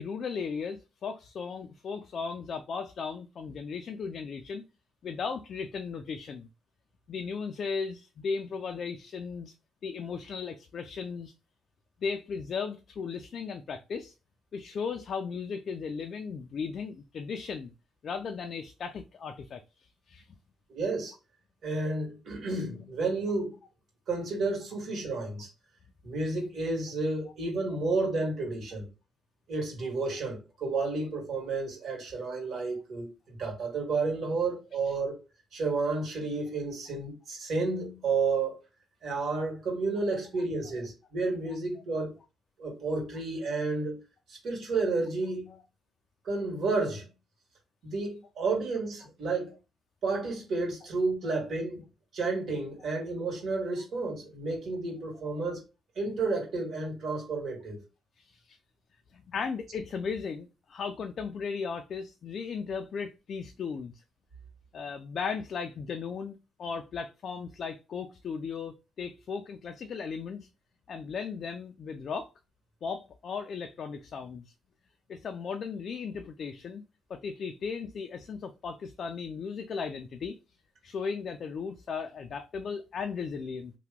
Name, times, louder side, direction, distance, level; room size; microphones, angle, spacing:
voice 1, 0.0-4.6 5.0-6.5 7.1-9.5 9.8-11.3 12.0-14.1 14.5-17.7 18.0-20.3 43.5-43.6 58.2-58.6 59.1-63.9 64.7-70.5 70.9-72.3 72.8-74.4 75.1-76.8 77.1-80.4 80.8-83.7, left 5 dB, 55° left, 0.4 m, -36 dB
voice 2, 20.7-21.1 21.6-23.5 24.1-25.5 26.0-28.9 29.5-35.2 35.5-38.6 39.0-42.1 42.6-44.0 44.3-45.5 46.2-47.0 47.8-49.6 50.0-51.8 52.1-55.6 55.9-57.8, right 3 dB, 60° right, 1.6 m, -31 dB
2.9 x 2.2 x 3.5 m
cardioid pair, 90°, 0 cm